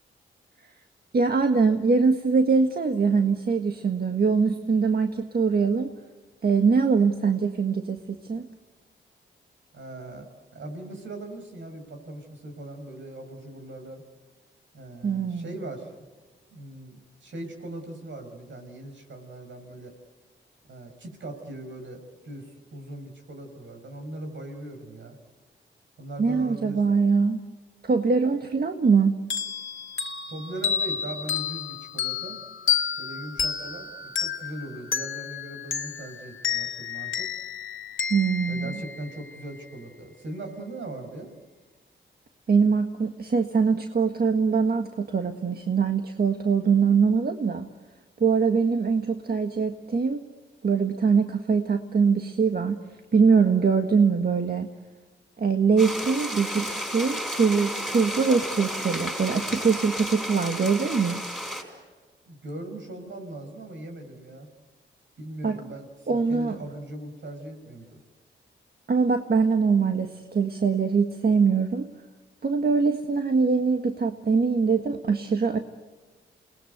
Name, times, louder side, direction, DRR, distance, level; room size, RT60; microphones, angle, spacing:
voice 1, 1.1-5.9 6.4-8.5 15.0-15.5 26.2-27.4 27.8-29.2 38.1-38.8 42.5-47.7 48.2-50.2 50.6-52.8 53.1-54.7 55.4-61.3 65.4-65.6 66.1-66.5 68.9-71.9 72.4-75.6, right 5 dB, 50° right, 6 dB, 1.6 m, -23 dB
voice 2, 9.7-14.0 14.7-15.9 16.5-20.0 20.7-25.2 26.0-27.0 30.3-32.4 33.0-37.3 38.5-41.3 62.3-64.5 65.2-68.0, right 1 dB, 70° right, 5 dB, 5.6 m, -40 dB
sound 1, 29.3-39.6, left 7 dB, 80° left, 1.8 m, -31 dB
sound 2, 55.8-61.6, equal, ahead, 7.3 m, -32 dB
28.5 x 20.0 x 8.2 m, 1.3 s
cardioid pair, 70°, 20 cm